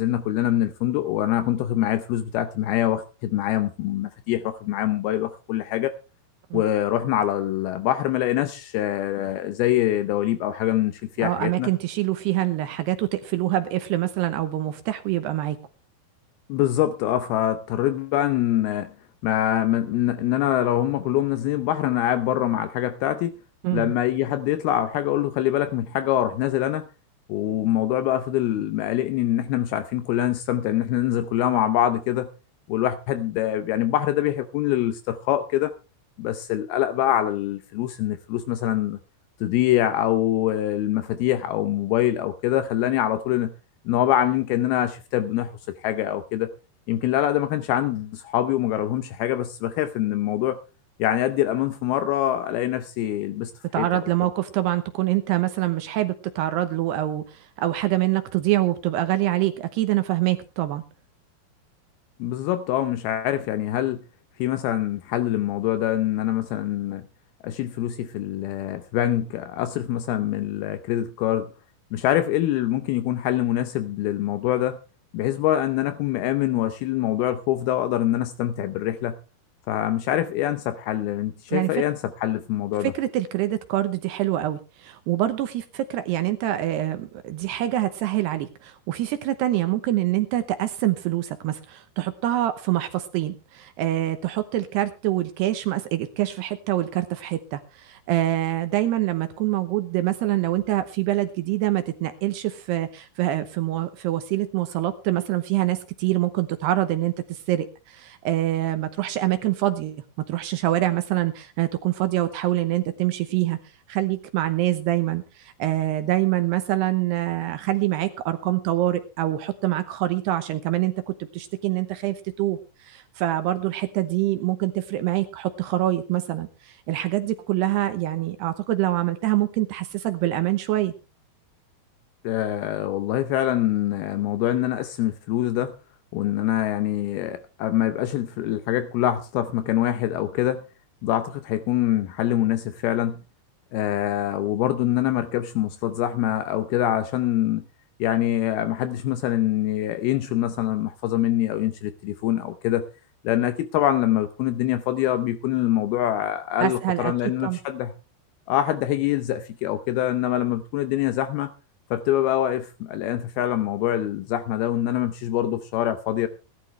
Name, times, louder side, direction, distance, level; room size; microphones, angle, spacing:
voice 1, 0.0-5.9 6.5-11.7 16.5-18.9 19.2-23.4 23.7-26.9 27.3-32.3 32.7-35.7 36.2-39.0 39.4-43.5 43.9-45.5 45.8-46.5 46.9-50.6 51.0-53.5 53.8-53.9 62.2-64.0 64.4-67.1 67.4-71.5 71.9-74.8 75.1-79.2 79.7-82.9 132.2-135.7 136.1-140.6 141.0-143.2 143.7-147.7 148.0-152.8 153.2-157.9 158.5-161.5 161.9-166.3, left 12 dB, 85° left, 2.2 m, -24 dB
voice 2, 11.2-15.6 23.6-23.9 53.7-60.8 81.5-81.7 82.9-113.6 113.9-130.9 156.6-157.6, right 14 dB, 75° right, 2.7 m, -25 dB
19.5 x 11.5 x 3.3 m
omnidirectional pair, 5.4 m